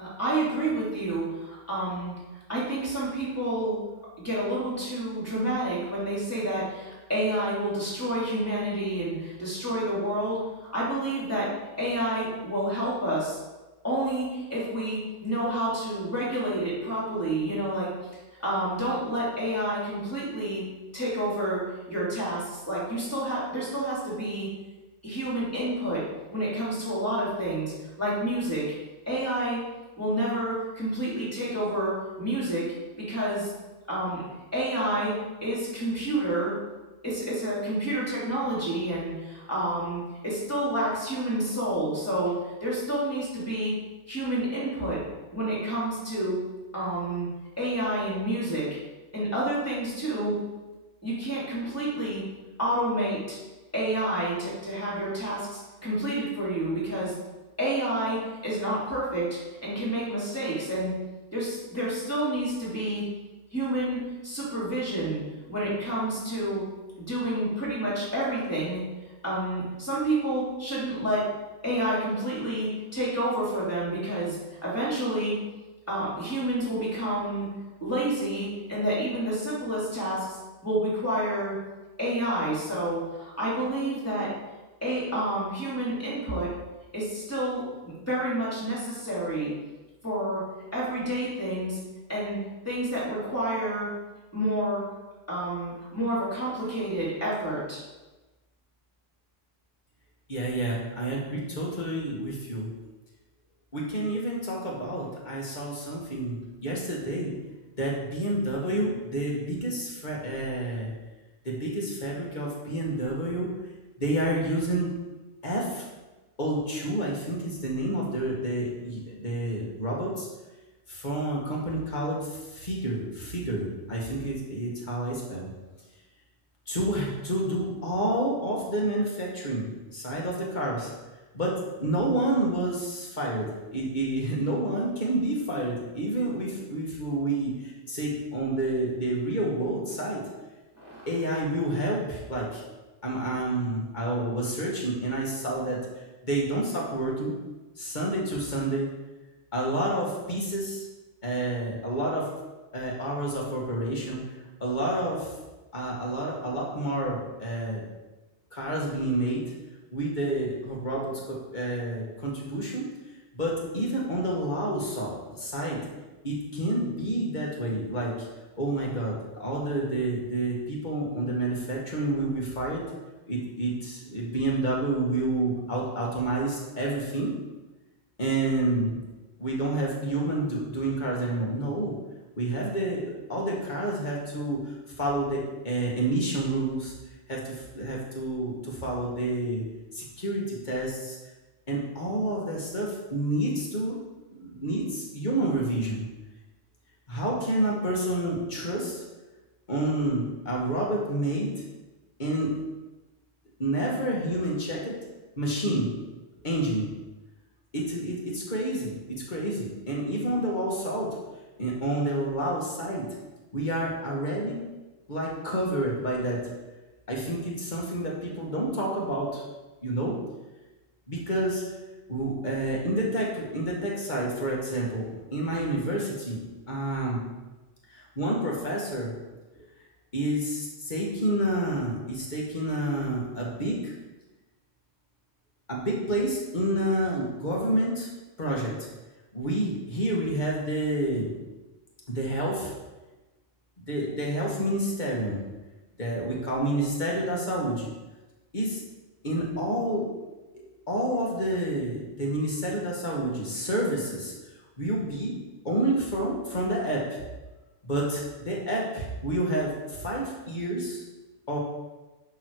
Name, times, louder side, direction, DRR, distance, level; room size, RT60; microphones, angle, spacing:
voice 1, 0.0-2.1 2.5-3.8 4.2-13.4 13.8-17.9 18.4-20.6 20.9-24.5 25.0-26.0 26.3-27.7 28.0-28.7 29.1-29.6 30.0-33.5 33.9-34.2 34.5-36.6 37.0-43.7 44.1-45.0 45.3-46.4 46.7-47.3 47.6-48.7 49.1-50.4 51.0-52.2 52.6-53.4 53.7-57.1 57.6-60.9 61.3-63.0 63.5-65.2 65.5-66.6 67.0-68.8 69.2-71.3 71.6-74.4 74.6-75.4 75.9-77.5 77.8-80.4 80.6-81.5 82.0-84.3 84.8-86.5 86.9-87.7 88.1-89.5 90.0-90.4 90.7-91.8 92.1-92.4 92.6-93.9 94.3-94.8 95.3-97.8 140.8-141.1 160.9-161.0, right 1 dB, 10° left, -7 dB, 3.0 m, -29 dB
voice 2, 100.3-102.7 103.7-107.3 107.8-110.9 111.4-113.5 114.0-114.9 115.4-115.9 116.4-120.3 120.9-125.5 126.7-130.9 131.3-140.2 141.1-142.6 143.0-145.8 146.2-147.3 147.8-148.9 149.5-150.9 151.2-152.3 152.7-154.2 154.6-155.3 155.7-157.8 158.5-159.4 159.9-162.8 163.3-165.8 166.2-168.3 168.6-169.1 169.4-172.8 173.3-177.3 178.2-178.9 179.4-181.9 182.4-186.9 187.3-189.6 189.9-191.2 191.7-194.0 194.3-196.0 197.1-199.0 199.7-201.5 202.2-202.5 203.6-205.0 205.4-205.9 206.4-206.9 207.7-211.1 211.6-213.0 213.5-214.6 215.1-216.4 217.1-219.4 219.8-220.2 221.1-221.6 222.1-227.2 227.9-229.1 230.1-233.9 235.7-238.1 238.4-238.9 239.3-241.3 242.1-242.7 243.8-245.4 246.0-247.9 248.5-248.8 249.2-250.1 250.9-254.3 254.8-255.4 255.6-257.2 257.8-261.0 261.5-261.6, right 1 dB, 40° left, -3 dB, 1.9 m, -29 dB
11.0 x 3.9 x 4.7 m, 1.1 s
omnidirectional pair, 1.3 m